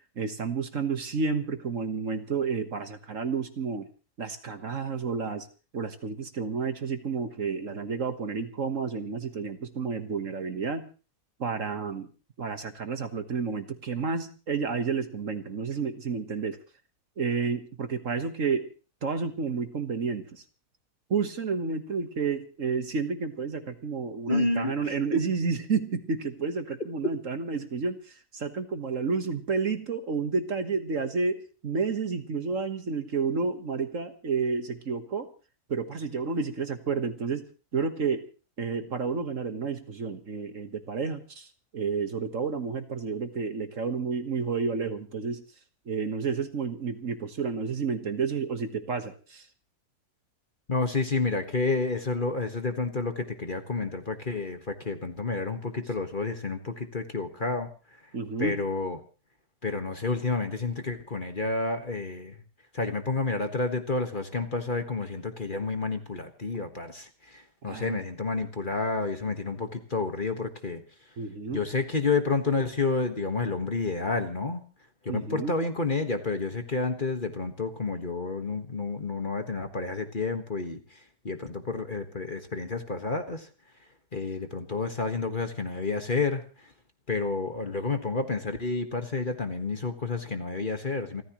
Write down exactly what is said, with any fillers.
Están buscando siempre como el momento eh, para sacar a luz como las cagadas o las, o las cositas que uno ha hecho así como que las han llegado a poner incómodas o en una situación pues como de vulnerabilidad para, para sacarlas a flote en el momento que más ella, a ella les convenga. No sé si me, si me entendés. Eh, porque para eso que todas son como muy convenientes. Justo en el momento en el que eh, sienten que pueden sacar como una ventaja en una, en, sí, sí, sí, que pueden sacar como una ventaja en una discusión, sacan como a la luz un pelito o un detalle de hace meses, incluso años, en el que uno, marica, eh, se equivocó, pero parce, ya uno ni siquiera se acuerda. Entonces, yo creo que eh, para uno ganar en una discusión eh, eh, de pareja, eh, sobre todo a una mujer, parce, yo creo que le queda a uno muy, muy jodido lejos. Entonces, eh, no sé, esa es como mi, mi postura, no sé si me entiendes o, o si te pasa. No, sí, sí, mira que eso es, lo, eso es de pronto lo que te quería comentar para que, para que de pronto me dieran un poquito los ojos y estén un poquito equivocado, Ujú, pero, pero no sé, últimamente siento que con ella, eh, o sea, yo me pongo a mirar atrás de todas las cosas que han pasado y como siento que ella es muy manipulativa, parce. No sé, me siento manipulado y eso me tiene un poquito aburrido porque yo ujú, sé que yo de pronto no he sido, digamos, el hombre ideal, ¿no? Yo me he portado ujú, bien con ella, pero yo sé que antes de pronto, como yo no, no, no, no voy a tener una pareja hace tiempo y, y de pronto por eh, por experiencias pasadas, eh, de pronto estaba haciendo cosas que no debía hacer, pero luego me pongo a pensar y, parce, ella también hizo cosas que no debía hacer, ¿sí?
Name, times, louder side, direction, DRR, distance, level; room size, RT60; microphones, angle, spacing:
voice 1, 0.2-3.9 4.2-5.5 5.7-10.9 11.4-12.1 12.4-16.6 17.2-18.7 19.0-20.4 21.1-35.3 35.7-37.5 37.7-38.3 38.6-41.5 41.7-45.4 45.9-49.4 58.1-58.6 67.6-68.0 71.2-71.6 75.1-75.5, right 5 dB, 50° right, 8 dB, 1.7 m, -30 dB
voice 2, 24.3-25.2 50.7-57.7 58.4-59.0 59.6-62.4 62.7-70.8 71.5-74.6 75.0-83.5 84.1-86.7 87.1-91.2, left 3 dB, 30° left, 7 dB, 1.7 m, -30 dB
29.0 x 14.0 x 3.1 m, 0.35 s
omnidirectional pair, 1.7 m